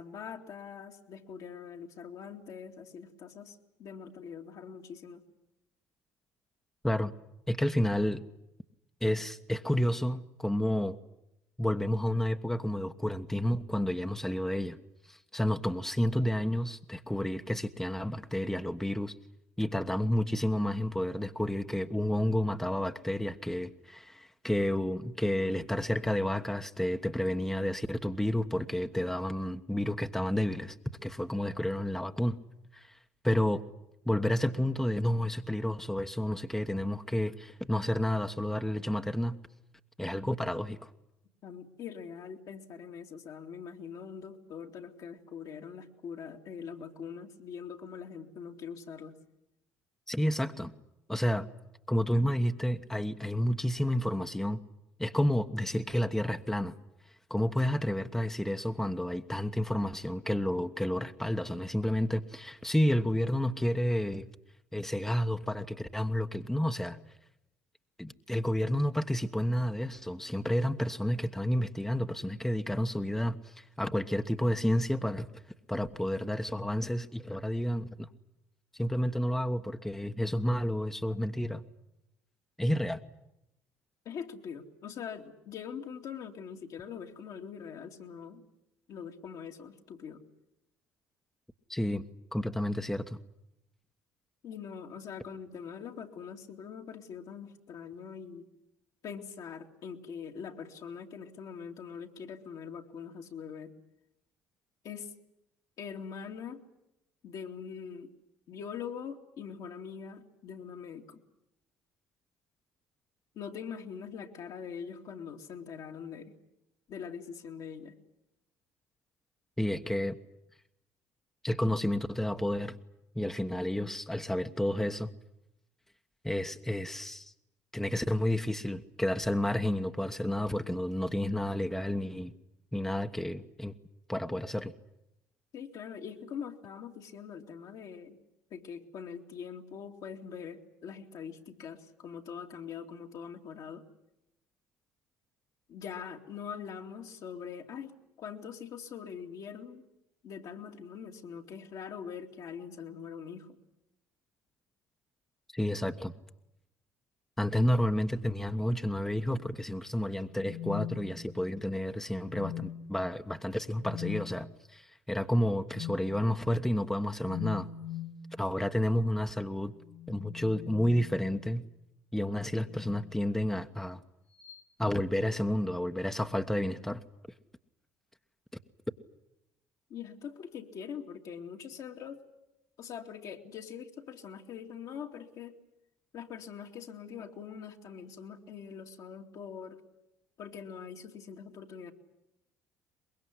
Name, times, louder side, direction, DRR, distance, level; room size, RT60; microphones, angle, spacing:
voice 1, 0.0-5.2 41.4-49.2 84.0-88.4 88.9-90.2 94.4-98.4 99.0-103.7 104.8-105.1 105.8-106.6 107.2-108.1 108.5-111.2 113.3-116.3 116.9-117.9 135.5-138.2 138.5-143.8 145.7-147.9 148.2-149.8 150.2-153.6 179.9-182.2 182.8-185.6 186.1-189.8 190.4-191.9, left 7 dB, 60° left, 2 dB, 2.6 m, -43 dB
voice 2, 7.5-8.2 9.0-11.0 11.6-14.8 15.1-19.1 19.6-30.8 31.0-32.4 32.7-33.0 33.2-33.6 34.0-39.4 40.0-40.9 50.1-50.7 51.1-51.5 51.9-54.6 55.0-56.8 57.3-64.3 64.7-67.0 68.0-75.4 75.7-78.1 78.8-81.6 82.6-83.0 91.7-92.0 92.3-93.2 119.6-120.2 121.4-122.8 123.1-125.1 126.2-127.3 127.7-132.3 132.7-133.7 134.1-134.7 155.5-156.1 157.4-167.7 168.4-169.7 170.1-171.6 172.1-174.0 174.8-177.0, left 1 dB, 5° left, 7 dB, 1.3 m, -30 dB
sound 1, 160.3-161.6 162.2-163.0 163.8-164.3 165.7-166.1 167.2-168.2 169.7-171.6 172.6-173.1 174.3-174.6, left 12 dB, 85° left, 2.7 m, -41 dB
23.5 x 22.0 x 9.8 m, 0.85 s
hypercardioid pair, 55°, 7 cm